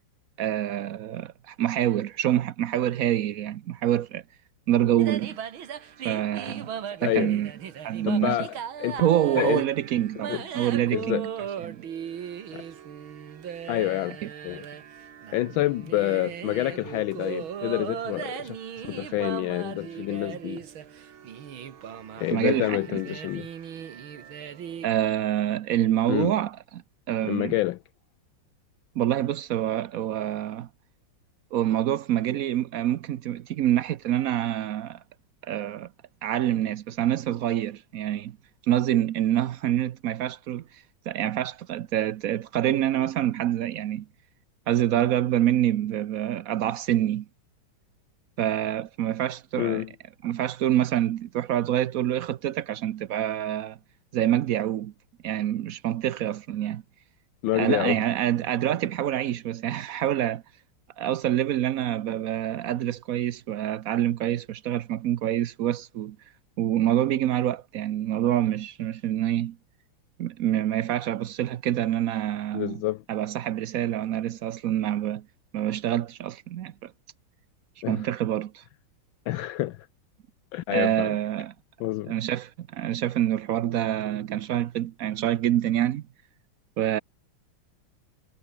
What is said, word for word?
آه، محاور شو مح- محاور هايل يعني، محاور درجة أولى. ف... ايوه. فكان طب كان ما هو هو إيه- لاري كينج طبعا، هو لاري كينج ازاي؟ عشان ايوه يعني انت طيب، آه، في مجالك الحالي طيب تقدر ازاي تبقى شخص متفاني يعني تقدر تفيد الناس بيه؟ يعني في ازاي مجال تعمل الحالي الترانزيشن ده آه امم الموضوع من آم، مجالك؟ والله بص، هو هو هو الموضوع في مجالي م- ممكن ت- تيجي من ناحية إن أنا آه، أعلم ناس، بس أنا لسه صغير يعني. أنا قصدي إن إنه إن أنت ما ينفعش تقول، يعني ما ينفعش تق- ت- ت- تقارن أنا مثلا بحد زي يعني، قصدي درجة أكبر مني ب- بأضعاف سني. ف- فما ينفعش ت- ما امم ينفعش تقول مثلا تروح لواحد صغير تقول له إيه خطتك عشان تبقى زي مجدي يعقوب، يعني مش منطقي أصلا يعني. آه، مجدي لا يعقوب. يعني أنا أنا دلوقتي بحاول أعيش بس يعني بحاول اوصل ليفل اللي انا ب- ب- ادرس كويس واتعلم كويس واشتغل في مكان كويس وبس و... والموضوع بيجي مع الوقت يعني. الموضوع مش مش ان ايه، م- ما ينفعش ابص لها كده ان انا بالظبط. ابقى صاحب رسالة وانا لسه اصلا ما ب... ما بشتغلتش اصلا يعني. مش منطقي برضه. ايوه فاهم. آه... مظبوط. انا شايف انا شايف ان الحوار ده كان شيق جد- يعني شيق جدا يعني.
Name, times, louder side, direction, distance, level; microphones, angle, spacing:
voice 1, 0.4-4.2 4.7-5.4 6.0-6.7 7.0-7.5 7.8-8.4 9.0-11.3 11.6-11.8 14.2-14.3 22.3-23.0 24.8-26.8 27.1-27.5 29.0-30.7 31.5-35.0 35.4-35.9 36.2-38.4 38.7-44.1 44.7-47.3 48.4-49.8 50.2-53.8 54.1-54.9 55.2-56.8 57.5-60.4 61.0-66.2 66.6-69.6 70.2-72.8 73.1-75.2 75.5-76.9 77.9-78.6 80.7-81.5 82.1-86.0 86.8-87.0, right 11 dB, 90° right, 0.7 m, -26 dB
sound 1, 5.0-24.9, right 8 dB, 70° right, 2.4 m, -38 dB
voice 2, 7.0-7.3 8.0-9.0 9.4-9.6 10.3-10.4 10.9-11.2 12.5-12.6 13.7-14.2 14.4-14.7 15.3-18.6 18.9-20.6 22.2-23.5 26.1-26.3 27.2-27.8 49.6-49.9 57.4-58.0 72.5-73.0 77.8-78.1 79.3-79.9 80.5-81.1 81.8-82.1, left 15 dB, 75° left, 1.3 m, -28 dB
omnidirectional pair, 2.4 m